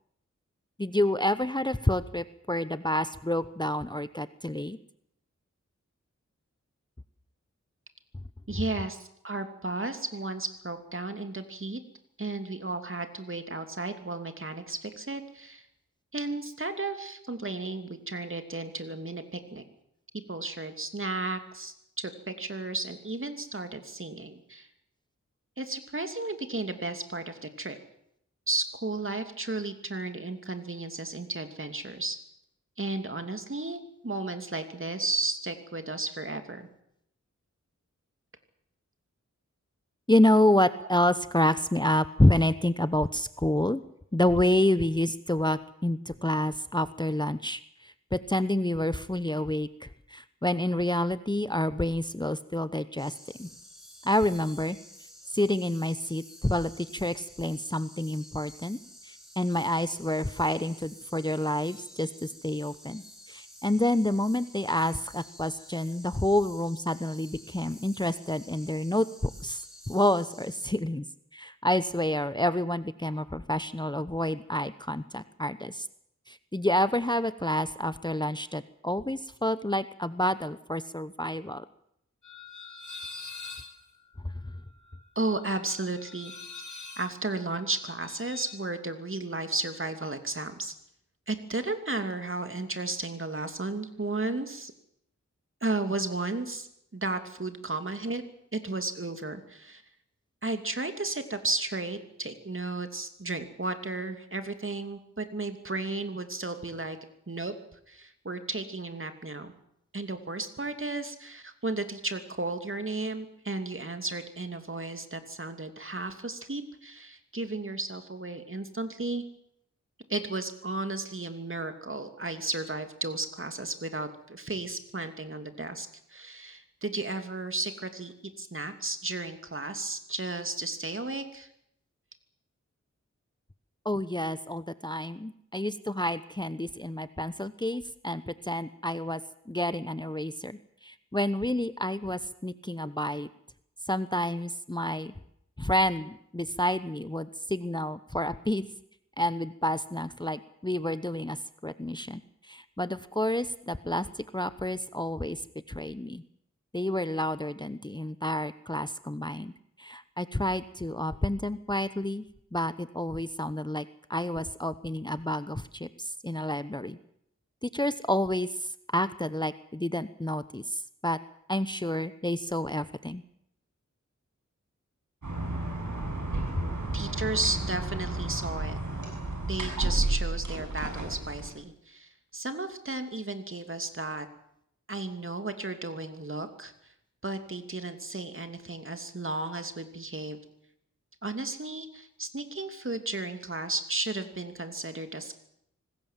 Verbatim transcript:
Did you ever had a field trip where the bus broke down or got delayed? Yes, our bus once broke down in the heat, and we all had to wait outside while mechanics fix it. Instead of complaining, we turned it into a mini picnic. People shared snacks, took pictures, and even started singing. It surprisingly became the best part of the trip. School life truly turned inconveniences into adventures. And honestly, moments like this stick with us forever. You know what else cracks me up when I think about school? The way we used to walk into class after lunch, pretending we were fully awake, when in reality our brains were still digesting. I remember sitting in my seat while the teacher explained something important, and my eyes were fighting to, for their lives just to stay open. And then the moment they asked a question, the whole room suddenly became interested in their notebooks, walls, or ceilings. I swear, everyone became a professional avoid eye contact artist. Did you ever have a class after lunch that always felt like a battle for survival? Oh, absolutely. After lunch classes were the real life survival exams. It didn't matter how interesting the lesson once uh, was once that food coma hit, it was over. I tried to sit up straight, take notes, drink water, everything, but my brain would still be like, nope, we're taking a nap now. And the worst part is when the teacher called your name and you answered in a voice that sounded half asleep, giving yourself away instantly. It was honestly a miracle I survived those classes without face planting on the desk. Did you ever secretly eat snacks during class just to stay awake? Oh, yes, all the time. I used to hide candies in my pencil case and pretend I was getting an eraser, when really I was sneaking a bite. Sometimes my friend beside me would signal for a piece and would pass snacks like we were doing a secret mission. But of course, the plastic wrappers always betrayed me. They were louder than the entire class combined. I tried to open them quietly, but it always sounded like I was opening a bag of chips in a library. Teachers always acted like we didn't notice, but I'm sure they saw everything. Teachers definitely saw it. They just chose their battles wisely. Some of them even gave us that I know what you're doing look, but they didn't say anything as long as we behaved. Honestly, sneaking food during class should have been considered as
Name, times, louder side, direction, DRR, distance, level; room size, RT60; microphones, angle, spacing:
voice 1, 0.8-4.8 40.1-43.8 44.1-53.1 53.4-53.5 54.0-54.8 55.3-58.8 59.0-71.0 71.3-75.9 76.3-81.6 133.8-139.2 139.5-143.3 143.9-145.1 145.6-148.7 149.2-151.4 151.6-152.2 152.5-154.1 154.3-155.4 155.7-156.2 156.7-159.5 159.8-162.2 162.5-167.0 167.6-168.5 168.9-171.2 171.5-173.2 176.6-176.7, left 1 dB, 15° left, 13 dB, 0.9 m, -28 dB
voice 2, 8.5-11.8 12.2-15.7 16.1-19.6 20.3-24.7 25.6-27.8 28.5-32.2 32.8-36.7 40.8-40.9 85.2-86.3 87.0-90.7 91.3-94.7 95.6-98.2 98.5-99.8 100.4-107.0 107.3-109.5 109.9-119.2 120.1-131.5 176.9-178.8 179.5-184.3 184.9-186.9 187.2-190.4 191.2-195.3, right 2 dB, 45° right, 8 dB, 2.7 m, -34 dB
sound 1, 53.0-70.7, equal, ahead, 6.8 m, -51 dB
sound 2, 82.2-88.5, left 4 dB, 90° left, 4.3 m, -45 dB
sound 3, 175.2-181.5, right 2 dB, 85° right, 6.7 m, -32 dB
25.5 x 19.5 x 7.5 m, 0.75 s
wide cardioid pair, 45°, 29 cm